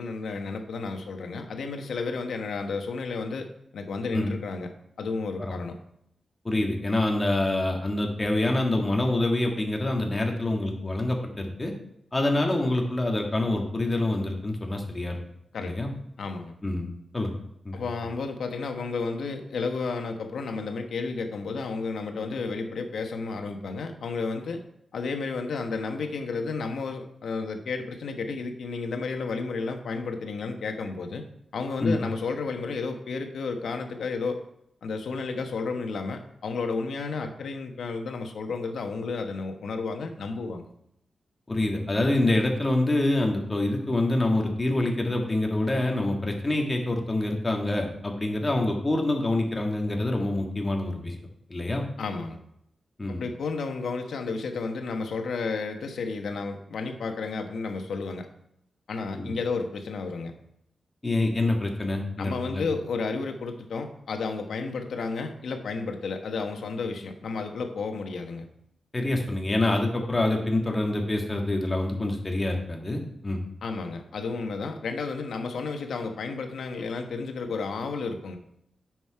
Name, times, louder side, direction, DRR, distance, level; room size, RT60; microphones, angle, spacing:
voice 1, 0.0-3.5 3.7-4.7 5.0-5.8 15.5-15.7 16.2-16.5 17.7-24.6 24.9-31.2 31.5-34.4 34.8-40.7 52.0-52.4 53.1-58.3 58.9-60.3 62.2-68.4 73.6-78.4, left 4 dB, 90° left, 5 dB, 1.2 m, -32 dB
voice 2, 6.5-11.7 12.1-15.2 15.6-15.9 16.6-17.3 17.7-17.8 31.8-32.0 41.5-51.2 51.5-51.9 53.0-53.3 59.2-59.3 61.0-62.6 68.9-73.4, left 2 dB, 25° left, 1 dB, 1.7 m, -26 dB
9.3 x 6.1 x 4.8 m, 0.75 s
wide cardioid pair, 110°, 0 cm